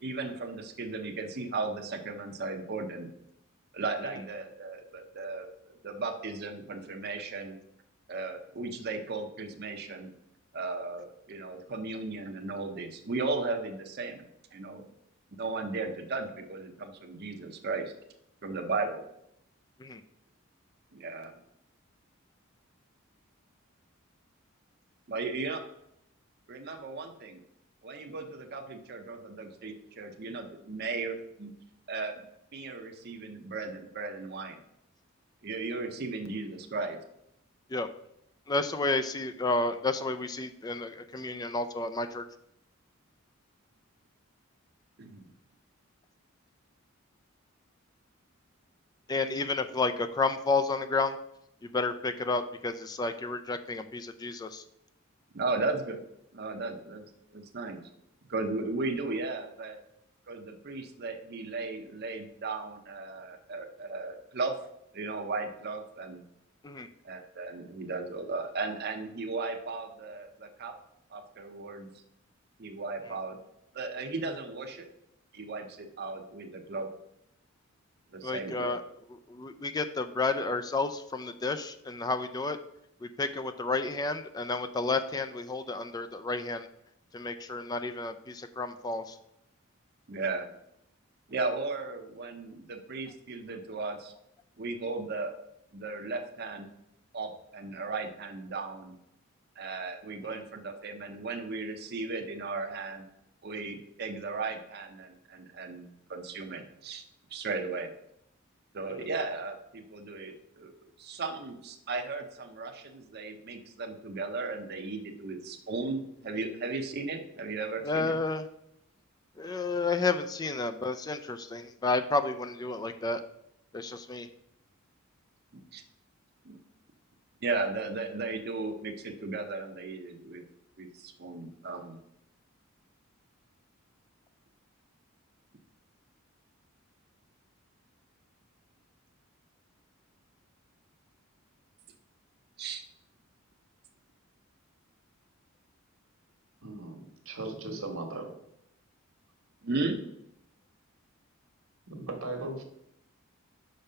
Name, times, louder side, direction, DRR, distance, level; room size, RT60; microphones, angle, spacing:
voice 1, 0.0-3.1 3.7-7.6 8.1-10.1 10.5-14.2 14.5-14.9 15.4-17.9 18.4-19.0 20.9-21.4 25.1-25.6 26.5-27.4 27.8-31.5 31.9-32.3 32.5-34.6 35.4-37.0 45.0-45.3 55.3-56.0 56.3-57.1 57.3-57.8 58.3-59.8 60.3-64.5 64.9-66.2 67.0-70.7 71.1-71.9 72.6-73.4 73.7-74.9 75.3-76.9 78.1-78.7 90.1-90.5 91.3-94.1 94.6-95.3 95.7-96.7 97.1-99.0 99.6-103.1 103.4-107.0 107.3-107.9 108.7-110.7 111.0-118.2 125.5-125.8 126.4-126.6 127.4-130.4 130.8-132.0 142.6-142.8 149.6-150.0, right 3 dB, 50° right, 4 dB, 0.7 m, -36 dB
voice 2, 38.5-42.3 49.1-51.2 51.7-54.6 66.6-66.9 78.2-78.8 79.3-82.6 83.0-86.7 87.1-89.2 100.3-100.4 117.8-118.5 119.4-123.2 123.7-124.3, left 3 dB, 20° left, 9 dB, 0.3 m, -31 dB
voice 3, 146.6-147.0 147.2-148.3 151.9-152.6, right 2 dB, 80° right, 4 dB, 1.4 m, -37 dB
5.7 x 5.2 x 5.4 m, 0.78 s
head